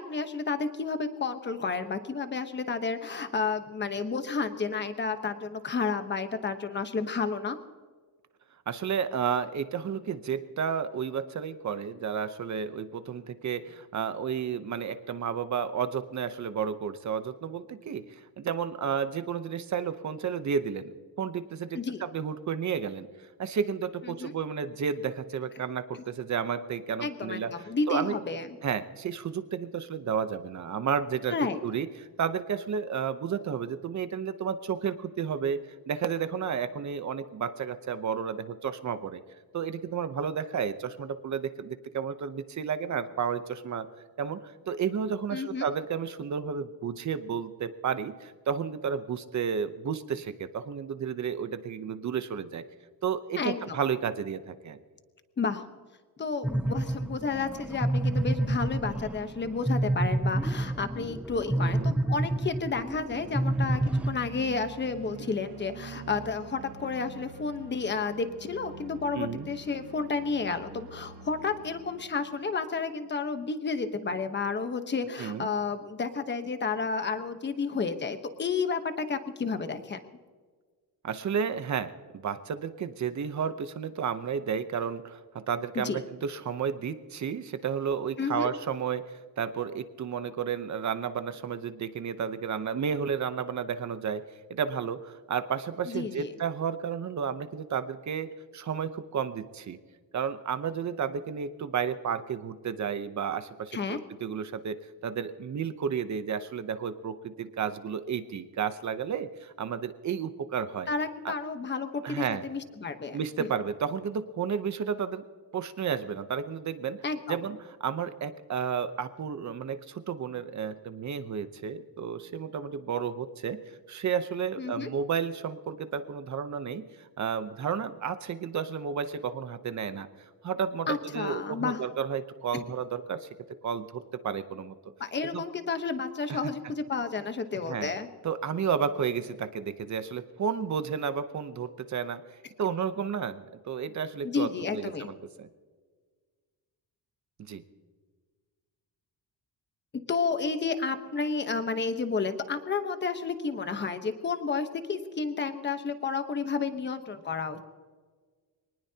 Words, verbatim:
আপনি আসলে তাদের কিভাবে কন্ট্রোল করেন বা কিভাবে আসলে তাদের আ মানে বোঝান যে না এটা তার জন্য খারাপ বা এটা তার জন্য আসলে ভালো না? আসলে আ এটা হলো কি জেদটা ওই বাচ্চারাই করে যারা আসলে ওই প্রথম থেকে আ ওই মানে একটা মা-বাবা অযত্নে আসলে বড় করছে। অযত্ন বলতে কি? যেমন আ যেকোনো জিনিস চাইলো, ফোন চাইলো দিয়ে দিলেন। ফোন টিপতেছে, জি। টিপতেছে আপনি হুট করে নিয়ে গেলেন। আর সে কিন্তু একটা হুম, প্রচুর হুম। পরিমাণে জেদ দেখাচ্ছে বা কান্না করতেছে যে, "আমার থেকে কেন ফোন একদম, নিলা?" একদম। তো দিতেই আমি হবে। হ্যাঁ, সেই সুযোগটা কিন্তু আসলে দেওয়া যাবে না। আমার যেটা আরকি রাইট। থিওরি তাদেরকে আসলে আ বুঝাতে হবে যে, "তুমি এটা নিলে তোমার চোখের ক্ষতি হবে।" দেখা যায় দেখো না এখন এই অনেক বাচ্চা-কাচ্চা বড়রা দেখো চশমা পড়ে। তো এটা কি তোমার ভালো দেখায়? চশমাটা পড়লে দেখ দেখতে কেমন একটা বিশ্রী লাগে না? আর পাওয়ারি চশমা কেমন? তো এইভাবে যখন হুম, আসলে হুম। তাদেরকে আমি সুন্দরভাবে বুঝিয়ে বলতে পারি, তখন কিন্তু তারা বুঝতে, বুঝতে শেখে। তখন কিন্তু ধীরে, ধীরে ঐটা থেকে কিন্তু দূরে সরে যায়। তো এটা একটা একদম। ভালোই কাজে দিয়ে থাকে আরকি। বাহ! তো বোঝা বোঝা যাচ্ছে যে আপনি কিন্তু বেশ ভালোই বাচ্চাদের আসলে বোঝাতে পারেন বা আপনি একটু ই করেন। তো অনেক ক্ষেত্রে দেখা যায় যেমনটা কিছুক্ষণ আগে আসলে বলছিলেন যে আ তা হঠাৎ করে আসলে ফোন দি আ দেখছিল কিন্তু হুম, পরবর্তীতে সে ফোনটা নিয়ে গেল। তো হঠাৎ এরকম শাসনে বাচ্চারা কিন্তু আরো বিগড়ে যেতে পারে বা আরো হচ্ছে হুম। আ দেখা যায় যে তারা আরো জেদি হয়ে যায়। তো এই ব্যাপারটাকে আপনি কিভাবে দেখেন? আসলে হ্যাঁ, বাচ্চাদেরকে জেদি হওয়ার পেছনে তো আমরাই দায়ী। কারণ আ তাদেরকে জি। আমরা কিন্তু সময় দিচ্ছি। সেটা হলো ওই হু, হু। খাওয়ার সময়, তারপর একটু মনে করেন রান্না-বান্নার সময় যদি ডেকে নিয়ে তাদেরকে রান্না মেয়ে হলে রান্না-বান্না দেখানো যায়, এটা ভালো। আর পাশাপাশি জি, জি। জেদটা হওয়ার কারণ হলো আমরা কিন্তু তাদেরকে সময় খুব কম দিচ্ছি। কারণ আমরা যদি তাদেরকে নিয়ে একটু বাইরে পার্কে ঘুরতে যাই বা আশেপাশের হ্যাঁ। প্রকৃতিগুলোর সাথে তাদের মিল করিয়ে দেই যে আসলে দেখো এই প্রকৃতির কাজগুলো এইটি। গাছ লাগালে আমাদের এই উপকার হয়। তারা কিন্তু আ আরো ভালো প্রকৃতির হ্যাঁ, সাথে মিশতে পারবে। মিশতে হুম, পারবে। তখন কিন্তু ফোনের বিষয়টা তাদের প্রশ্নই আসবে না। তারা কিন্তু দেখবেন একদম। যেমন আমার এক আ আপুর মানে এক ছোট বোনের অ্যা একটা মেয়ে হয়েছে। তো সে মোটামুটি বড় হচ্ছে। সে আসলে হু, আ হু। মোবাইল সম্পর্কে তার কোনো ধারণা নেই। আ ধারণা আছে কিন্তু আসলে মোবাইল সে কখনো হাতে নেয় না। হঠাৎ-মঠাৎ যদি আচ্ছা, কখনো বাহ! দরকার হয় একটু কল ধরা দরকার, সেক্ষেত্রে কল ধরতে পারে কোনমত। আ কিন্তু এরকম কিন্তু আসলে বাচ্চা সহজে খুঁজে পাওয়া যায় না সত্যি বলতে। হ্যাঁ, তো আমিও অবাক হয়ে গেছি তাকে দেখে যে আসলে ফোন বোঝে না বা ফোন ধরতে চায় না। এটা অন্যরকম না? তো এটা আসলে একটু জি, জি, অদ্ভুত লেগেছে একদমই। আমার কাছে। জি। তো এই যে আপনি আ মানে এই যে বললেন, তো আপনার মতে আসলে কি মনে হয় যে কোন বয়স থেকে স্ক্রিন টাইমটা আসলে কড়াকড়িভাবে নিয়ন্ত্রণ করা উচিত?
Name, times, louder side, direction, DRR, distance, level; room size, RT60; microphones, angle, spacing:
voice 1, 0.0-7.6 21.7-22.0 24.0-24.3 27.0-28.5 31.3-31.6 45.3-45.6 53.4-53.8 55.4-55.6 56.2-80.0 85.7-86.0 88.2-88.5 95.9-96.3 103.7-104.0 110.9-113.5 117.0-117.4 124.6-124.9 130.9-131.8 135.0-138.1 144.2-145.1 150.1-157.6, left 4 dB, 25° left, 8 dB, 1.1 m, -31 dB
voice 2, 8.7-20.9 21.2-23.1 23.4-27.5 27.9-28.1 28.6-31.3 31.6-35.6 35.9-39.2 39.5-43.9 44.2-52.6 53.0-54.8 61.6-61.9 69.1-69.5 75.2-75.5 81.0-81.9 82.2-85.2 85.5-94.2 94.5-99.8 100.1-104.8 105.0-110.9 111.2-111.3 112.0-112.4 113.1-115.2 115.5-117.0 117.3-117.6 117.8-123.6 123.9-130.1 130.4-133.3 133.6-134.7 135.2-135.4 136.3-136.4 137.7-137.9 138.2-142.2 142.6-145.5 147.4-147.6, right 7 dB, 45° right, 10 dB, 0.8 m, -32 dB
sound 1, 56.4-64.1, right 1 dB, 5° right, 0.4 m, -29 dB
sound 2, 63.1-73.1, right 6 dB, 80° right, 1.5 m, -46 dB
24.5 x 19.5 x 2.9 m, 1.5 s
wide cardioid pair, 170°, 39 cm